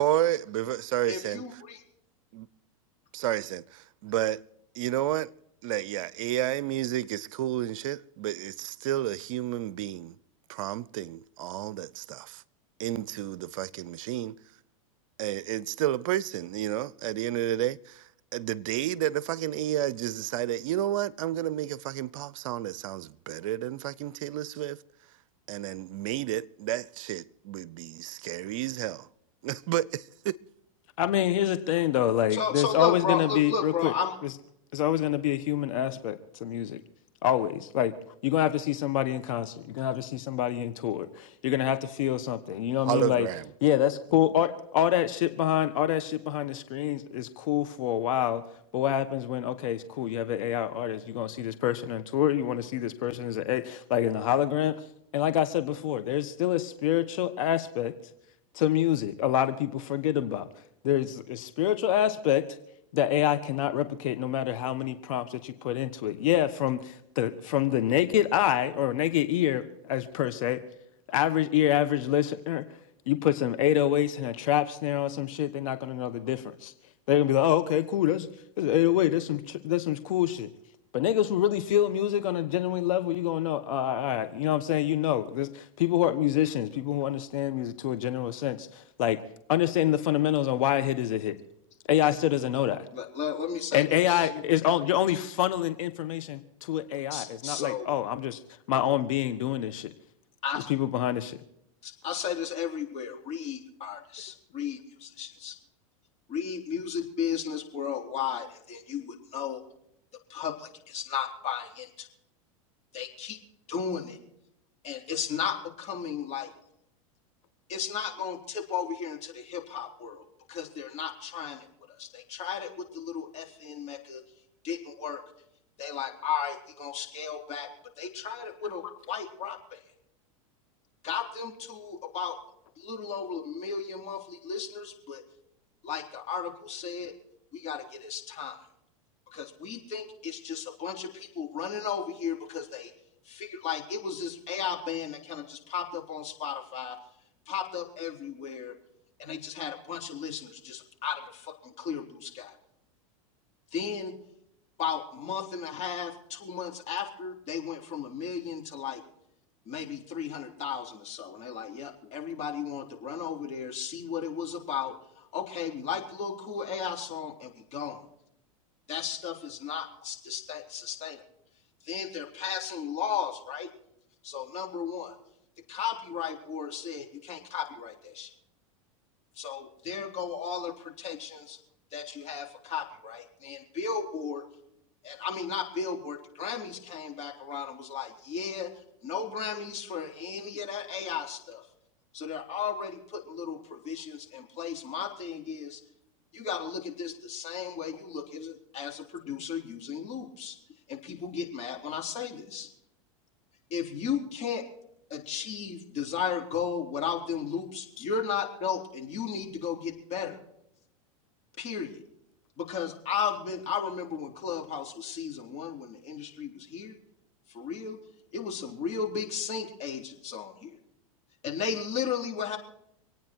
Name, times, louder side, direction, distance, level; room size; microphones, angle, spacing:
voice 1, 0.0-1.4 2.3-2.5 3.1-4.4 4.7-5.3 5.6-10.2 10.5-12.4 12.8-14.4 15.2-24.8 25.5-29.1 29.4-30.4 42.9-43.5, right 13 dB, 70° right, 0.6 m, -31 dB
voice 2, 1.1-1.8 32.3-34.2 92.9-94.3 97.1-97.9 100.4-100.7 101.8-105.5 106.3-109.6 110.3-112.1 112.9-113.4 113.7-114.2 114.8-116.5 117.7-124.2 124.6-125.2 125.8-127.7 128.0-129.8 131.0-132.4 132.8-135.2 135.8-137.1 137.5-138.6 139.3-142.9 143.3-147.0 147.5-148.7 149.2-152.5 153.7-154.1 154.8-159.0 159.7-168.0 168.9-171.2 171.8-173.7 174.2-175.1 175.7-178.3 179.4-181.6 181.9-184.4 185.0-188.7 189.0-191.6 192.1-195.8 196.3-200.6 200.9-202.7 203.7-204.6 205.1-210.4 211.6-212.0 212.6-216.9 217.5-218.0 218.3-220.8 221.4-222.6, left 7 dB, 40° left, 3.9 m, -34 dB
voice 3, 31.0-33.9 34.7-36.8 37.2-37.9 38.2-43.3 43.6-48.4 48.7-54.7 55.1-57.9 58.5-60.5 60.8-62.4 62.9-70.6 71.1-72.6 73.1-76.7 77.1-78.3 78.6-80.5 80.9-89.2 89.5-91.3 91.9-92.9 93.7-98.4 98.7-99.9 100.7-101.4, left 12 dB, 70° left, 1.3 m, -26 dB
26.5 x 9.3 x 4.5 m
hypercardioid pair, 110°, 18 cm